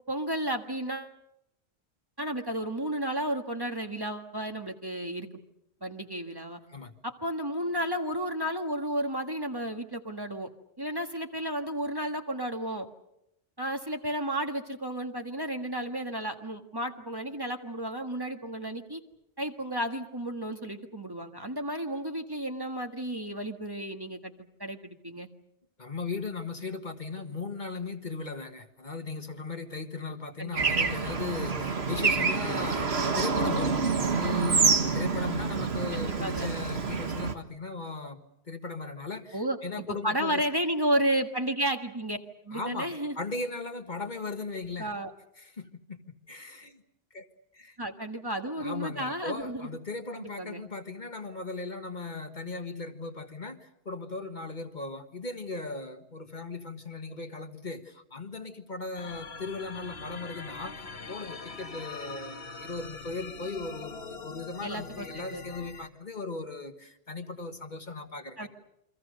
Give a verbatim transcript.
பொங்கல் அப்டின்னா நம்மளுக்கு அது ஒரு மூணு நாளா ஒரு கொண்டாடுற விழாவா நம்மளுக்கு இருக்கு. பண்டிகை விழாவா. ஆமாங்க. அப்போ அந்த மூணு நாள்ல ஒரு ஒரு நாளும் ஒரு ஒரு மாதிரி நம்ம வீட்ல கொண்டாடுவோம். இல்லன்னா சில பேர்ல வந்து ஒரு நாள் தான் கொண்டாடுவோம். ஆ சில பேர மாடு வச்சிருக்கவங்கன்னு பார்த்தீங்கன்னா, ரெண்டு நாளுமே அத நல்லா ம் மாட்டு பொங்கல் அன்னைக்கு நல்லா கும்பிடுவாங்க. முன்னாடி பொங்கல் அன்னைக்கு தை பொங்கல் அதையும் கும்பிடணும்னு சொல்லிட்டு கும்பிடுவாங்க. அந்த மாரி உங்க வீட்ல என்ன மாதிரி வழிமுறை நீங்க கட்டு கடைபிடிப்பீங்க? நம்ம வீடு நம்ம சைடு பார்த்தீங்கன்னா, மூணு நாளுமே திருவிழா தாங்க. அதாவது நீங்க சொல்ற மாரி தை திருநாள் பார்த்தீங்கன்னா, அந்த அன்னைக்கு ஏதாவது விசேஷம்னா திரைப்படம் வரும். திரைப்படம்னா நமக்கு பிடிச்ச கண்டிப்பாங்க. ஹீரோஸ்லாம் பார்த்தீங்கன்னா, வ திரைப்படம் வரனால ஓ! ஏன்னா இப்ப படம் குடும்பத்தோட ஸ் வர்றதே நீங்க ஒரு பண்டிகையா ஆக்கிட்டீங்க. ஆமா. அப்படித்தானே? பண்டிகை நாள்ல தான் படமே வருதுன்னு வைங்களேன். ஆ. ஆ கண்டிப்பா. அதுவும் ஒரு ஆமாங்க. உண்மதான். அப்போ அந்த திரைப்படம் கண்டிப்பாங்க. பார்க்கறதுன்னு பார்த்தீங்கன்னா, நம்ம முதல்லலாம் நம்ம தனியா வீட்ல இருக்கும்போது பார்த்தீங்கன்னா, குடும்பத்தோட ஒரு நாலு பேர் போவோம். இதே நீங்க ஒரு ஃபேமிலி ஃபங்ஷன்ல நீங்க போய் கலந்துட்டு, அந்த அன்னைக்கு பட திருவிழா நாள்ல படம் வருதுன்னா, போடுங்க டிக்கெட்டு இருபது, முப்பது பேர் போய் ஒரு ஒரு ஒரு விதமா நம்ம போய் எல்லாத்துக்கும் எல்லாரும் சேர்ந்து. சேர்ந்து போய் பார்க்குறதே ஒரு ஒரு தனிப்பட்ட ஒரு சந்தோஷம் நான் கண் பார்க்குறேங்க.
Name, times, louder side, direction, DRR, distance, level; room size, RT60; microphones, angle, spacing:
voice 1, 0.1-1.1 2.2-5.3 5.8-6.6 7.0-10.5 10.8-12.9 13.6-19.0 19.4-24.3 24.6-25.3 30.4-30.5 30.8-30.9 35.9-36.5 39.3-42.2 42.4-43.2 44.8-45.1 47.8-49.7 50.2-50.6 64.6-65.4 68.4-68.5, right 1 dB, 20° right, 4 dB, 1.6 m, -32 dB
voice 2, 25.8-38.2 38.5-40.4 42.5-44.9 45.4-46.0 46.3-46.8 47.1-47.3 47.5-47.8 48.6-68.5, left 3 dB, 45° left, 7 dB, 1.6 m, -38 dB
Bird / Traffic noise roadway noise, 30.6-37.3, right 5 dB, 80° right, 1.8 m, -27 dB
sound 1, 59.0-65.9, left 4 dB, 75° left, 1.8 m, -43 dB
29.0 x 24.0 x 6.5 m, 0.80 s
omnidirectional pair, 1.1 m